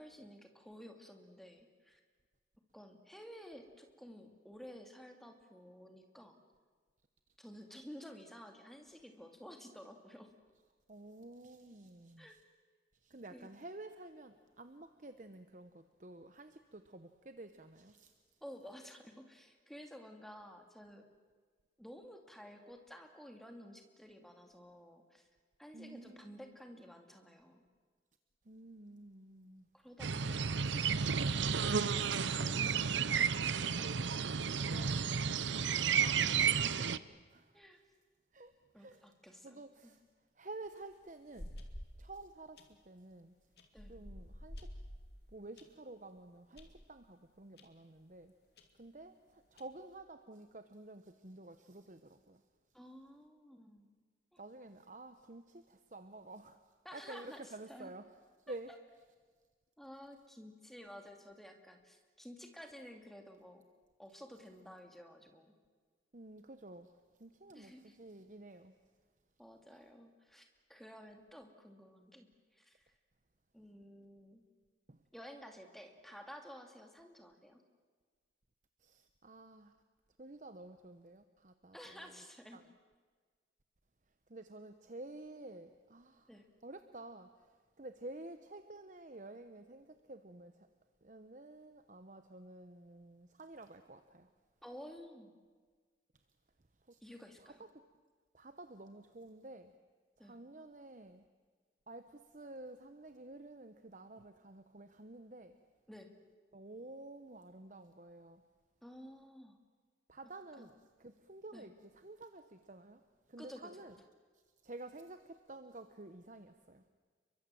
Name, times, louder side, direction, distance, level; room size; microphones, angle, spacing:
voice 1, 0.0-2.0 2.7-6.4 7.4-10.3 12.2-12.3 13.3-13.5 18.4-21.0 21.8-25.3 25.6-27.6 29.7-35.1 35.9-37.0 37.5-37.8 38.7-39.9 43.7-44.0 52.7-53.9 54.3-54.4 56.8-57.4 57.7-57.9 59.8-63.6 64.0-65.5 67.5-68.0 69.4-72.9 73.5-74.4 75.1-77.6 81.7-82.6 86.3-86.5 94.6-95.3 97.0-97.6 100.2-100.4 105.9-106.1 108.8-109.6 110.6-110.7 111.5-111.7 113.4-113.7, equal, ahead, 2.5 m, -53 dB
voice 2, 10.9-12.4 13.0-18.2 25.7-26.6 28.4-29.7 30.2-30.6 37.3-37.5 38.3-39.1 39.4-40.0 40.3-41.5 42.0-43.4 43.9-44.7 45.3-48.3 48.8-52.4 54.4-56.6 56.9-58.1 58.4-58.7 66.1-68.8 74.9-75.0 78.8-79.8 80.2-82.2 82.5-82.6 84.3-86.3 86.6-90.7 91.0-94.3 96.8-97.0 97.4-97.7 98.3-99.7 100.2-101.3 101.9-105.6 106.5-108.4 110.1-113.0 113.3-114.0 114.3-116.8, right 2 dB, 45° right, 1.0 m, -51 dB
sound 1, 30.0-37.0, right 6 dB, 85° right, 0.7 m, -32 dB
sound 2, 40.6-42.1 42.6-42.8 43.6-45.7 46.1-46.2 46.6-46.8 47.6-47.7 48.0-48.1 48.6-48.7 49.4-49.9, equal, 60° left, 2.6 m, -49 dB
29.5 x 23.0 x 7.7 m
head